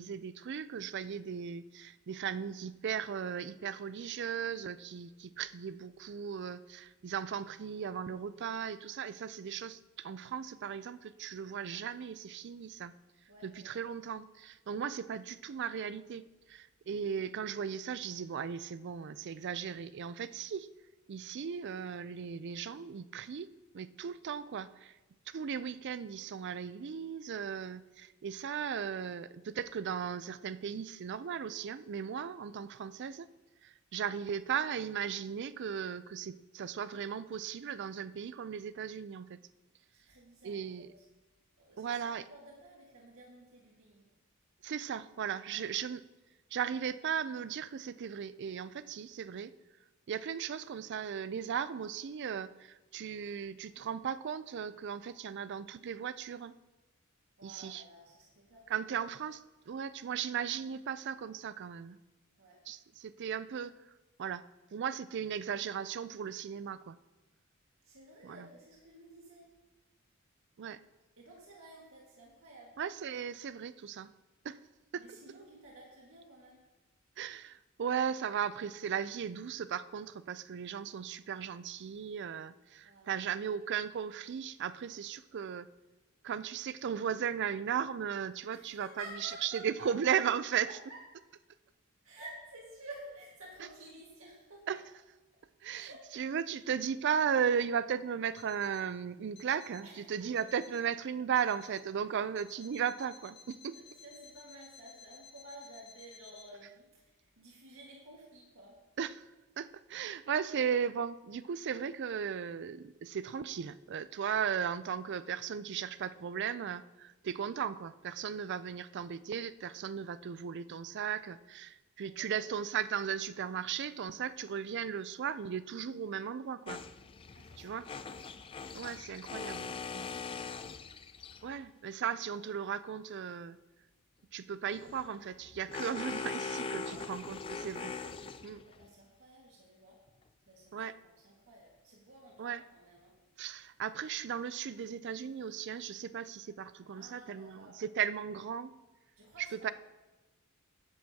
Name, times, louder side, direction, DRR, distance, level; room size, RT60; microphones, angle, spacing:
voice 1, 0.0-12.9 13.4-20.7 21.1-23.5 23.7-25.0 25.3-33.3 33.6-39.4 40.4-40.9 41.8-42.2 44.6-46.0 46.5-49.5 50.1-56.5 57.4-57.8 58.7-62.0 62.7-63.8 64.2-64.4 64.7-67.0 68.2-68.5 70.6-70.8 72.8-74.1 74.4-74.6 74.9-75.0 77.2-85.7 86.2-90.7 94.7-94.8 95.6-103.8 109.0-109.2 109.6-126.8 127.6-127.9 128.7-130.1 131.4-133.6 134.3-137.9 138.4-138.6 140.7-141.0 142.4-142.6 143.4-148.8 149.6-149.7, right 8 dB, 55° right, 15 dB, 0.4 m, -36 dB
voice 2, 13.3-13.8 39.9-41.1 41.6-44.0 45.5-45.7 53.2-53.4 53.6-54.0 57.4-59.1 62.4-62.6 67.8-69.5 71.2-72.7 74.9-76.6 82.8-83.6 88.5-90.0 90.6-91.1 92.0-94.8 95.7-96.1 99.8-100.5 102.1-102.3 102.6-102.7 103.1-103.2 103.7-108.8 122.0-122.7 127.3-128.2 129.3-131.0 136.8-137.2 138.6-140.0 140.5-143.1 146.8-147.8 149.2-149.7, right 1 dB, 80° right, -3 dB, 1.8 m, -53 dB
Alarm, 98.3-98.9 99.3-99.9 100.3-100.9 101.3-101.9 102.3-106.5, left 6 dB, 55° left, 0.8 m, -56 dB
sound 1, 126.7-131.6 134.6-138.9, left 4 dB, 25° left, 0.4 m, -42 dB
14.0 x 10.5 x 2.8 m, 1.1 s
head